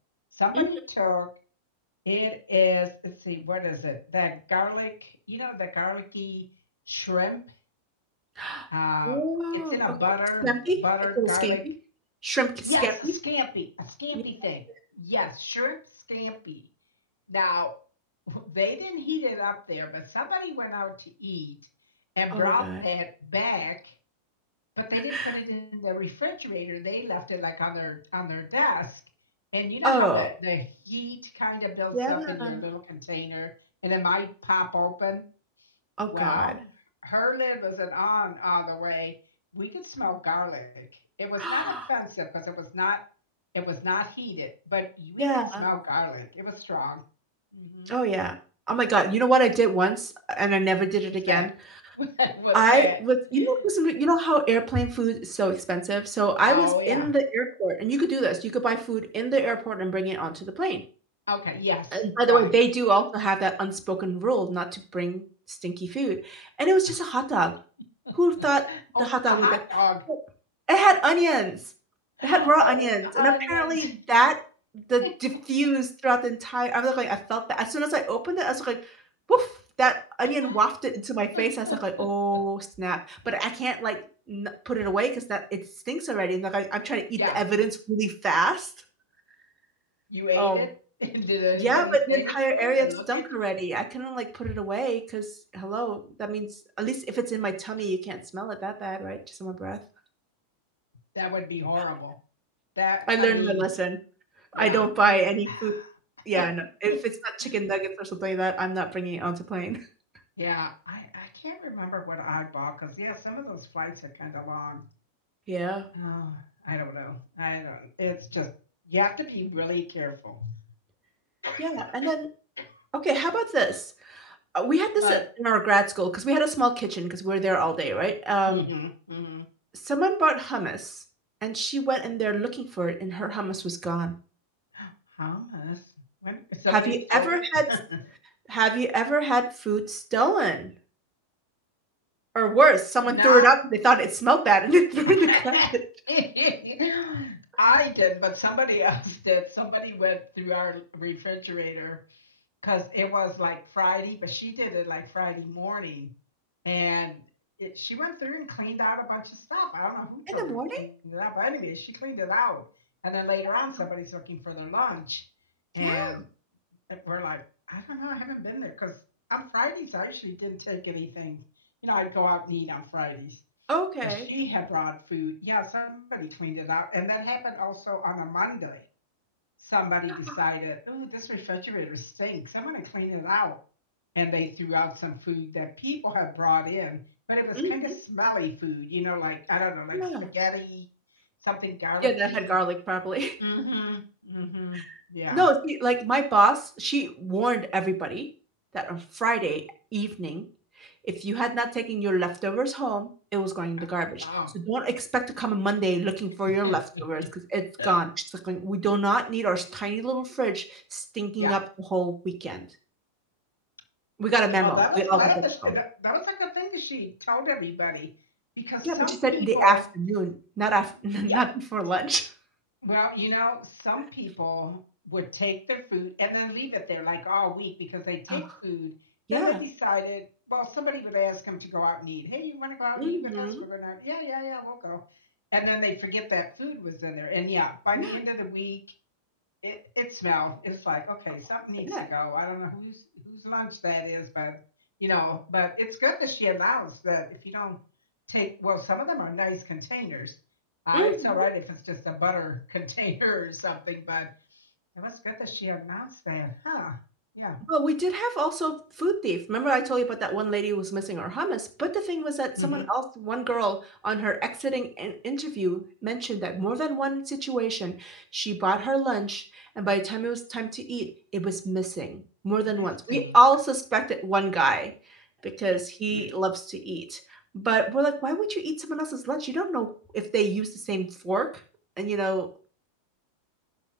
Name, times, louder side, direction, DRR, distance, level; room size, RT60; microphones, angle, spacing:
voice 1, 0.4-1.3 2.1-6.4 6.9-7.4 8.7-9.2 9.5-11.6 12.6-14.6 15.0-15.8 16.1-16.6 17.3-17.7 18.3-20.9 21.2-21.6 22.2-23.9 24.8-29.0 29.5-33.5 33.8-35.2 36.1-36.7 37.0-39.1 39.5-40.8 41.2-43.0 43.5-45.3 45.6-47.0 47.5-48.0 51.3-51.5 52.0-53.0 53.4-53.5 56.5-57.1 61.3-62.0 62.3-62.5 68.1-68.2 68.7-70.0 72.2-72.9 73.1-73.9 75.0-75.1 80.4-80.6 81.3-82.1 87.2-87.4 90.1-90.7 91.0-93.2 101.1-102.1 102.8-103.6 104.5-105.2 105.5-105.9 106.3-106.4 106.9-107.0 107.4-107.6 110.4-114.8 115.9-118.5 118.9-120.5 121.4-122.1 125.0-125.2 128.5-129.5 134.7-134.9 135.2-135.8 136.2-137.4 137.7-138.0 143.1-143.5 145.2-145.7 146.1-152.0 152.6-156.1 156.6-157.2 157.6-162.6 163.0-165.2 165.7-166.2 167.0-167.4 167.7-168.9 169.3-171.4 171.8-173.4 174.0-178.8 179.6-183.6 184.1-187.0 187.3-190.9 191.4-192.6 193.4-194.8 195.1-195.4 203.8-203.9 204.2-204.5 206.6-206.8 207.2-207.3 207.8-208.0 211.4-211.6 214.5-218.1 218.6-219.8 221.2-221.4 222.8-224.8 225.1-228.9 229.3-235.0 235.5-238.8 239.6-244.6 245.0-247.8 248.3-250.3 250.9-254.3 255.0-257.0 257.3-257.6 262.6-262.9 272.6-273.4 276.1-276.3, left 3 dB, 80° left, 10 dB, 0.7 m, -28 dB
voice 2, 8.4-8.7 9.0-9.8 10.4-10.8 11.2-11.6 12.2-13.1 14.1-14.2 22.3-22.8 25.1-25.4 29.8-30.3 31.9-32.6 36.0-36.5 41.4-41.9 45.2-45.7 47.9-48.3 48.7-51.5 52.5-60.8 61.9-65.2 65.5-67.5 68.1-68.6 69.0-69.5 70.7-71.6 72.2-74.4 74.7-79.0 79.3-79.5 79.8-84.0 84.3-85.6 85.9-88.7 90.4-90.6 91.5-95.2 95.5-96.5 96.8-99.8 103.1-104.0 104.5-105.7 106.3-106.9 107.2-109.8 115.5-115.9 121.6-122.3 123.0-128.6 129.8-130.9 131.4-134.1 136.7-137.6 138.5-140.7 142.3-143.6 143.8-145.6 160.3-160.8 165.8-166.1 173.7-174.3 187.6-187.9 189.9-190.3 192.0-193.3 194.7-195.0 195.3-198.3 198.7-199.6 199.9-200.4 201.0-204.3 204.5-208.1 208.4-211.6 211.9-212.6 214.2-215.2 215.6-215.7 218.8-221.5 221.7-222.2 228.3-228.4 229.3-229.6 233.0-233.6 237.9-238.2 241.9-242.0 250.9-251.4 257.7-271.1 271.3-274.9 275.4-277.2 277.5-279.9 280.1-281.5 282.0-282.5, right 3 dB, 20° right, 7 dB, 1.5 m, -25 dB
16.0 x 5.7 x 2.6 m, 0.37 s
figure-of-eight pair, 90°, 0 cm